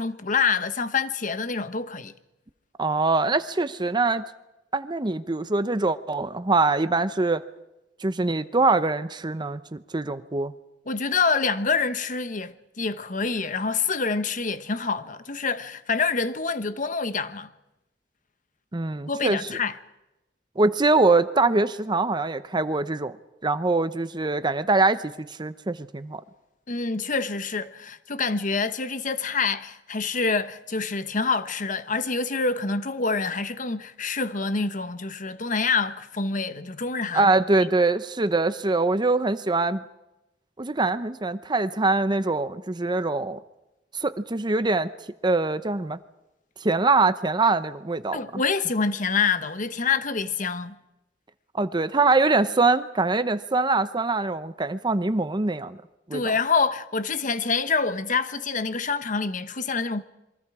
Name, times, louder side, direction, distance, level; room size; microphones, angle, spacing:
voice 1, 0.0-2.1 10.9-17.5 19.1-19.7 26.7-37.3 48.1-50.8 56.1-60.0, left 4 dB, 45° left, 1.1 m, -26 dB
voice 2, 2.8-4.3 4.7-7.4 8.0-10.5 18.7-19.5 20.6-23.2 23.4-26.2 37.1-39.8 40.6-43.4 43.9-44.9 45.2-46.0 46.6-48.2 51.5-55.8 56.1-56.3, right 3 dB, 25° right, 0.8 m, -23 dB
27.5 x 23.5 x 4.9 m
head